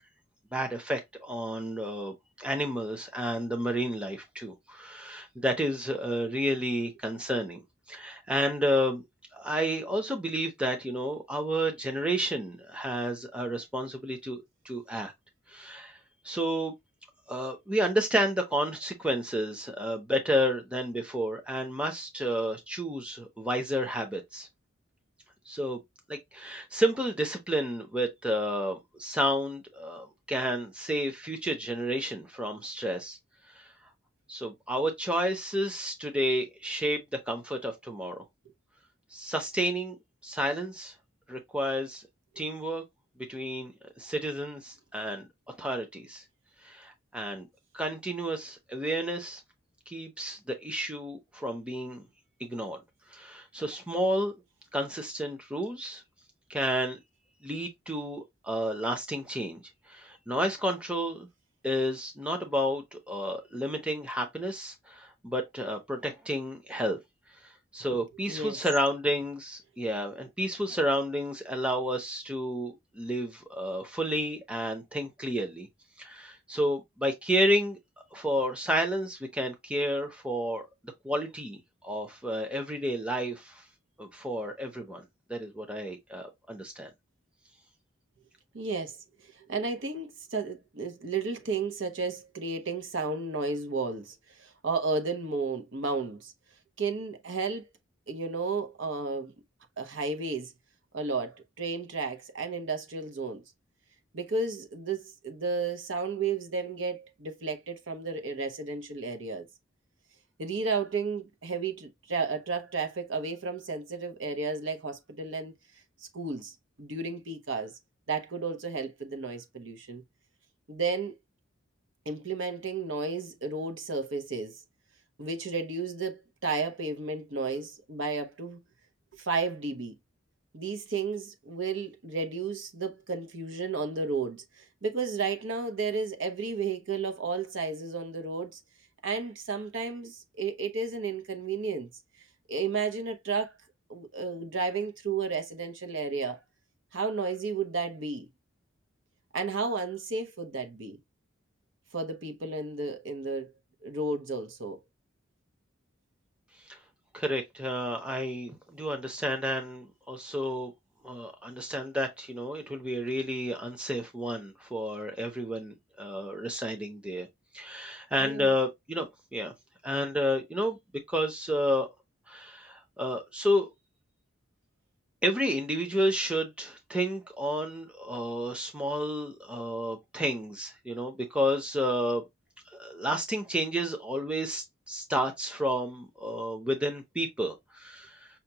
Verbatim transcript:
bad effect on uh, animals and the marine life too. That is uh, really concerning. And uh, I also believe that you know our generation has a responsibility to to act. So uh, we understand the consequences uh, better than before and must uh, choose wiser habits. So, like simple discipline with uh, sound uh, can save future generation from stress. So, our choices today shape the comfort of tomorrow. Sustaining silence requires teamwork between citizens and authorities, and continuous awareness keeps the issue from being ignored. So, small, consistent rules can lead to a lasting change. Noise control is not about uh, limiting happiness but uh, protecting health. So, peaceful Yes. surroundings, yeah, and peaceful surroundings allow us to live uh, fully and think clearly. So, by caring for silence, we can care for the quality of uh, everyday life uh, for everyone. That is what I uh, understand. Yes, and I think su- little things such as creating sound noise walls or earthen mo- mounds can help, you know, uh, highways a lot, train tracks, and industrial zones, because this the sound waves then get deflected from the re- residential areas. Rerouting heavy tr- tra- uh, truck traffic away from sensitive areas like hospital and schools during peak hours, that could also help with the noise pollution. Then implementing noise road surfaces which reduce the tire pavement noise by up to five decibels. These things will reduce the confusion on the roads, because right now there is every vehicle of all sizes on the roads, and sometimes it, it is an inconvenience. Imagine a truck uh, driving through a residential area. How noisy would that be, and how unsafe would that be for the people in the in the roads also? Correct. Uh, I do understand and also uh, understand that you know it will be a really unsafe one for everyone uh, residing there. And Yeah. uh, you know, yeah, and uh, you know because uh, uh, so every individual should think on uh, small uh, things, you know, because uh, lasting changes always starts from uh, within people.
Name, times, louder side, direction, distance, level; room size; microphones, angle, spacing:
voice 1, 0.5-7.6 7.9-9.0 9.3-15.1 15.5-16.0 16.2-16.7 17.3-24.5 25.5-25.8 26.1-33.2 33.6-33.7 34.3-38.2 39.1-40.9 41.3-42.0 42.4-42.8 43.3-43.7 44.0-46.2 46.6-47.5 47.7-49.4 49.9-52.0 52.4-52.8 53.1-54.3 54.7-56.0 56.5-57.0 57.4-59.6 59.9-61.3 61.6-67.0 67.7-75.7 76.0-77.8 78.1-81.6 81.8-83.6 84.0-85.0 85.3-86.9 157.1-160.7 161.0-167.3 167.5-169.5 169.8-170.8 171.1-171.9 172.3-173.7 175.2-182.2 182.8-188.3, equal, 5° right, 0.7 m, -31 dB
voice 2, 88.5-89.0 89.3-96.3 96.8-97.7 98.1-99.3 99.8-100.5 100.9-103.4 104.1-109.5 110.4-115.5 116.1-117.7 118.1-120.0 120.7-121.1 122.1-124.6 125.2-128.6 129.2-129.9 130.5-138.6 139.0-141.9 142.5-143.6 143.9-146.4 146.9-148.3 149.3-151.0 151.9-153.5 153.8-154.8 168.2-168.5, right 4 dB, 65° right, 0.8 m, -32 dB
5.7 x 2.2 x 2.8 m
head